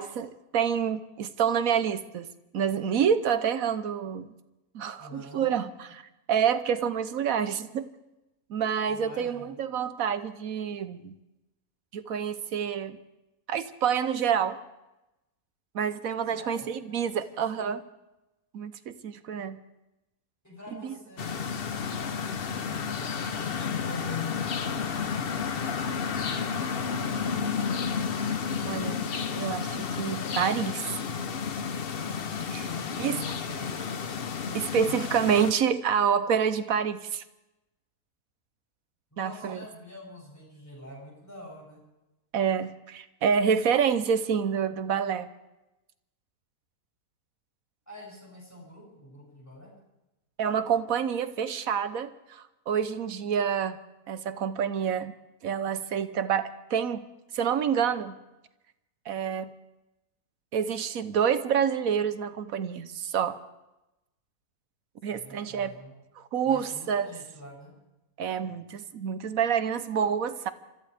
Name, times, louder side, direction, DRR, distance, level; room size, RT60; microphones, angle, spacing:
voice 1, 0.0-2.3 2.5-4.3 4.7-6.0 6.3-7.9 8.5-11.1 11.9-13.0 13.5-14.6 15.7-17.8 18.5-19.6 20.8-20.9 28.6-31.0 32.5-32.7 33.0-33.2 34.5-37.2 39.2-39.6 42.3-45.3 50.4-53.8 54.1-55.1 55.4-57.0 57.3-58.2 59.1-59.5 60.5-63.4 65.0-65.8 66.2-67.1 68.2-70.5, right 7 dB, 65° right, 12 dB, 1.2 m, -28 dB
voice 2, 5.0-5.5 8.9-9.6 16.3-17.7 20.4-21.4 21.9-24.3 24.6-27.9 32.7-33.9 39.1-41.8 47.9-49.7 65.1-65.9 66.4-67.7, left 1 dB, 10° left, -4 dB, 7.6 m, -47 dB
sound 1, 21.2-35.5, left 6 dB, 45° left, 0.9 m, -31 dB
29.0 x 14.5 x 3.4 m, 0.95 s
omnidirectional pair, 1.6 m